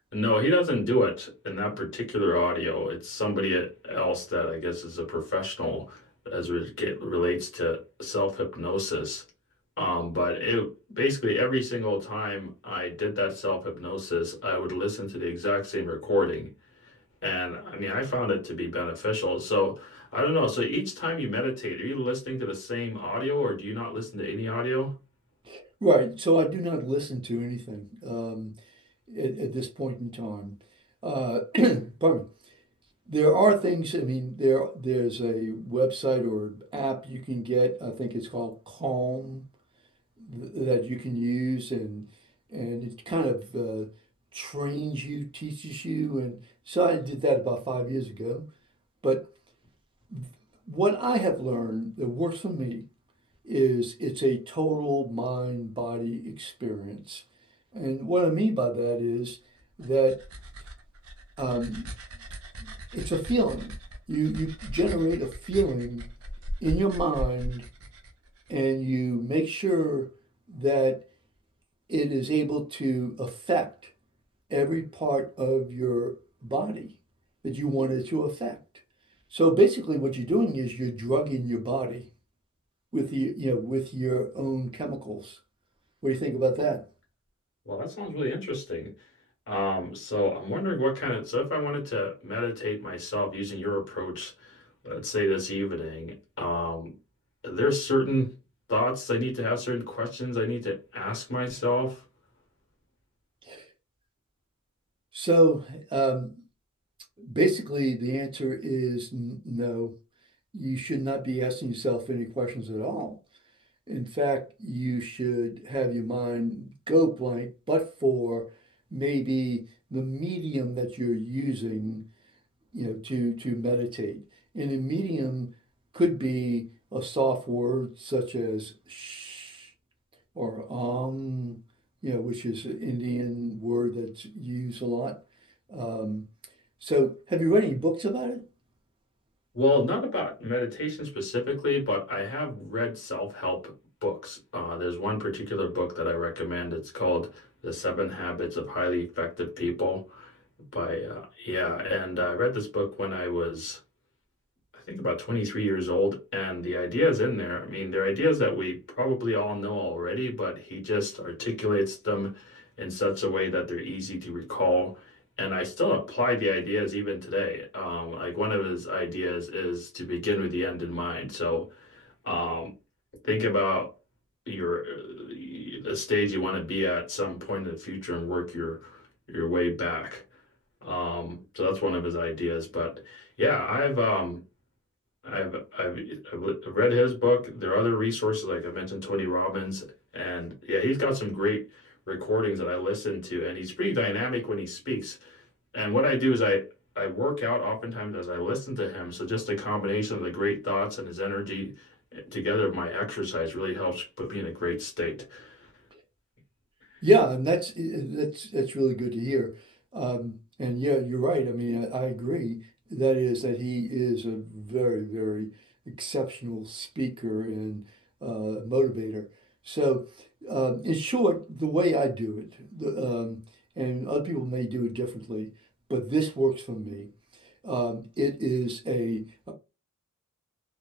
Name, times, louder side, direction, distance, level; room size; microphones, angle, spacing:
voice 1, 0.1-6.0 6.2-9.2 9.8-16.5 17.2-25.0 86.6-86.7 87.7-88.9 89.5-96.9 97.4-98.3 98.7-102.0 139.5-143.7 144.0-150.3 150.7-153.8 154.7-165.1 165.4-172.7 173.2-173.9 174.5-180.2 180.8-184.4 185.2-189.9 190.1-195.4 195.7-196.6 196.9-205.7, left 1 dB, 60° left, 1.2 m, -29 dB
voice 2, 25.5-28.5 29.1-30.5 31.0-32.3 33.1-39.4 40.2-42.0 42.5-43.9 44.3-46.4 46.7-48.5 49.0-49.2 50.1-50.3 50.7-52.8 53.4-57.2 57.7-59.4 59.8-60.2 61.4-61.9 62.6-63.7 64.1-66.0 66.6-67.6 68.5-70.1 70.5-71.0 71.9-73.7 74.5-76.2 76.4-76.9 77.4-78.6 79.3-82.0 82.9-85.4 86.0-86.9 103.5-103.6 105.1-106.3 107.2-109.9 110.5-113.1 113.9-118.4 118.9-119.7 119.9-122.0 122.7-124.2 124.5-125.5 125.9-129.7 130.4-131.6 132.0-135.2 135.7-136.2 136.8-138.4 207.0-209.5 209.9-210.3 210.6-212.6 212.9-215.5 216.0-217.8 218.2-219.2 219.7-220.0 220.4-223.4 223.8-225.5 225.9-227.1 227.6-229.5, right 1 dB, 25° right, 0.5 m, -27 dB
sound 1, 59.6-68.5, equal, 80° right, 0.5 m, -38 dB
2.8 x 2.1 x 2.2 m
head